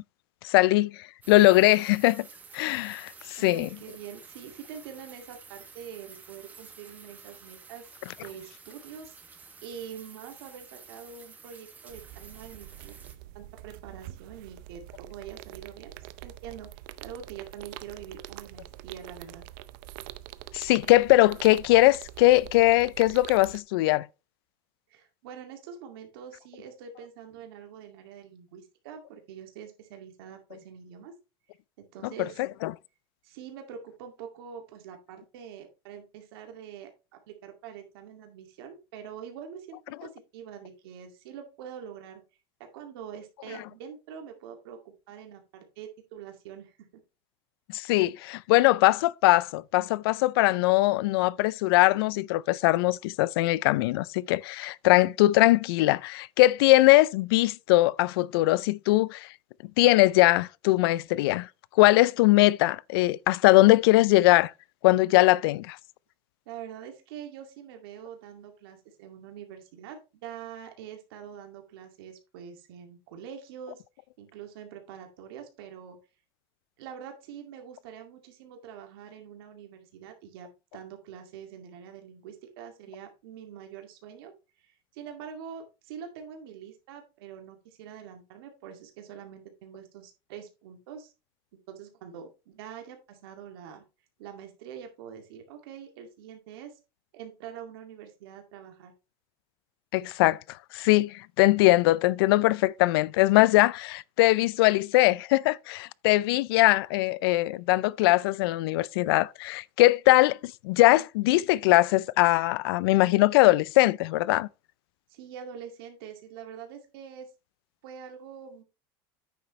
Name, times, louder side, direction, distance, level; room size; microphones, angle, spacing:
voice 1, 0.4-0.9 1.3-2.3 2.5-3.7 20.5-24.1 32.4-32.7 47.7-59.3 59.8-61.5 61.8-64.5 64.8-65.8 99.9-100.4 100.7-114.5, left 18 dB, 80° left, 0.4 m, -21 dB
sound 1, 1.2-13.2, right 5 dB, 15° right, 1.0 m, -51 dB
voice 2, 3.4-7.9 8.2-9.2 9.6-13.0 13.3-15.9 16.2-16.7 17.0-19.5 24.9-31.1 31.8-32.4 33.2-42.2 42.6-46.9 66.5-73.8 74.2-76.0 76.8-84.3 84.6-91.1 91.7-93.8 94.2-96.8 97.1-98.9 115.1-117.3 117.8-118.6, right 8 dB, 75° right, 2.3 m, -44 dB
sound 2, 11.9-23.6, right 15 dB, 55° right, 0.5 m, -45 dB
9.3 x 6.9 x 3.2 m
cardioid pair, 180°, 12 cm